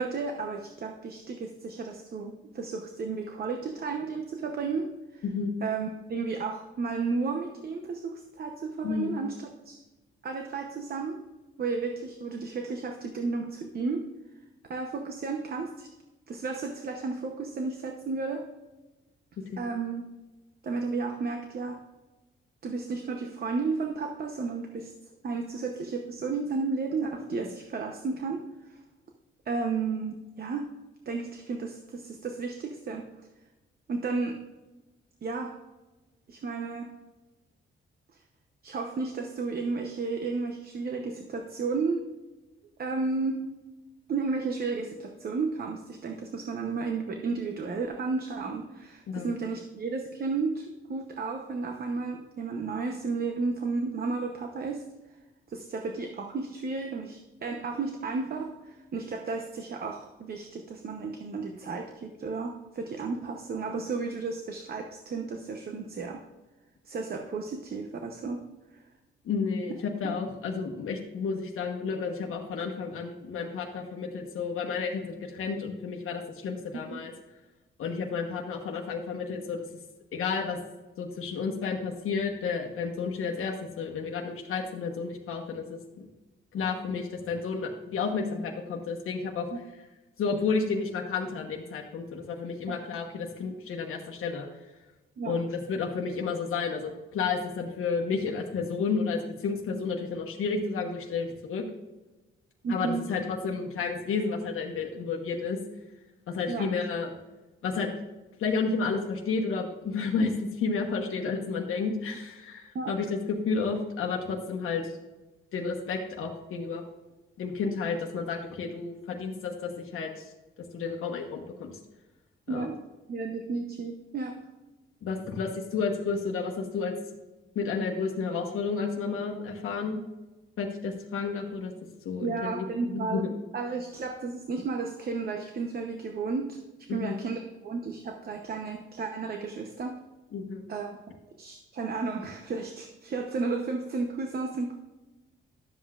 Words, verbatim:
Aber ich glaube, wichtig ist sicher, dass du versuchst, irgendwie Quality Time mit ihm zu verbringen. Mhm. Ähm, irgendwie auch mal nur mit ihm versuchst, Zeit zu verbringen, mhm. anstatt alle drei zusammen, wo, ihr wirklich, wo du dich wirklich auf die Bindung zu ihm äh, fokussieren kannst. Das wäre so jetzt vielleicht ein Fokus, den ich setzen würde. Okay. Ähm, damit er auch merkt, ja, du bist nicht nur die Freundin von Papa, sondern du bist eine zusätzliche Person in seinem Leben, auf die er sich verlassen kann. Ähm, ja, denke ich, ich finde, das, das ist das Wichtigste. Und dann, ja, ich meine, ich hoffe nicht, dass du irgendwelche, irgendwelche schwierige Situationen, ähm, in irgendwelche schwierige Situationen kommst. Ich denke, das muss man dann immer individuell anschauen. Das nimmt ja nicht jedes Kind gut auf, wenn auf einmal jemand Neues im Leben von Mama oder Papa ist. Das ist ja bei dir auch nicht schwierig und nicht, äh, auch nicht einfach. Und ich glaube, da ist sicher auch wichtig, dass man den Kindern die Zeit gibt, oder? Für die Anpassung. Aber so wie du das beschreibst, klingt das ja schon sehr, sehr, sehr positiv. Also. Nee, ich habe da auch, also echt, muss ich sagen, Glück. Also ich habe auch von Anfang an meinem Partner vermittelt, so, weil meine Eltern sind getrennt und für mich war das das Schlimmste damals. Und ich habe meinem Partner auch von Anfang an vermittelt, so, das ist egal, was so zwischen uns beiden passiert, der, dein Sohn steht als erstes. So, wenn wir gerade im Streit sind und dein Sohn dich braucht, dann ist es klar für mich, dass dein Sohn die Aufmerksamkeit bekommt. Deswegen, ich habe auch, so obwohl ich den nicht mal kannte an dem Zeitpunkt, so, das war für mich immer klar, okay, das Kind steht an erster Stelle. Ja. Und das wird auch für mich immer so sein. Also klar ist es dann für mich als Person oder als Beziehungsperson natürlich dann auch schwierig zu sagen, so ich stelle mich zurück. Mhm. Aber das ist halt trotzdem ein kleines Wesen, was halt da involviert ist, was halt ja. viel mehr, was halt vielleicht auch nicht immer alles versteht oder meistens viel mehr versteht, als man denkt, ja. habe ich das Gefühl oft, aber trotzdem halt den Respekt auch gegenüber dem Kind halt, dass man sagt, okay, du verdienst das, dass ich halt, dass du den Raum eingeräumt bekommst. Ja, ja, definitiv, ja. Was, was siehst du als größte oder was hast du als mit einer der größten Herausforderungen als Mama erfahren? Falls ich das fragen darf, oder ist das zu ja, intensiv? Auf jeden Fall. Also ich glaube, das ist nicht mal das Kind, weil ich bin es mir wie gewohnt. Ich bin mhm. mir ein Kind gewohnt. Ich habe drei kleine, kleinere Geschwister. Mhm. Äh, ich, keine Ahnung, vielleicht vierzehn oder fünfzehn Cousins und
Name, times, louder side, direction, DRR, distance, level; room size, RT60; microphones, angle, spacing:
voice 1, 0.0-5.2 5.6-9.8 10.2-11.2 11.6-14.1 14.7-15.9 16.3-18.5 19.6-20.0 20.6-21.8 22.6-24.9 25.2-28.8 29.5-30.7 31.1-33.1 33.9-34.4 35.2-35.5 36.3-36.9 38.1-38.2 38.6-42.1 42.8-43.6 44.1-54.8 55.5-66.2 66.8-68.4 68.7-68.8 76.9-77.0 89.5-89.6 92.7-92.8 95.2-95.3 102.6-103.0 106.5-106.7 112.7-112.9 122.5-122.8 123.1-124.4 132.2-133.3 133.5-140.0 140.7-141.0 141.4-144.8, right 4 dB, 45° right, 4 dB, 0.8 m, -33 dB
voice 2, 69.2-77.1 77.8-79.6 80.1-80.6 81.0-86.0 86.5-89.5 90.2-94.5 95.2-101.6 102.7-105.6 106.3-107.1 107.6-107.9 108.4-114.9 115.5-116.8 117.4-120.2 120.7-121.7 122.5-122.7 125.0-126.9 127.5-130.0 130.6-131.7 132.0-132.6 132.9-133.3 136.9-137.1 140.3-140.6, left 5 dB, 85° left, 0 dB, 1.1 m, -31 dB
12.0 x 7.7 x 2.4 m, 1.1 s
wide cardioid pair, 150°, 21 cm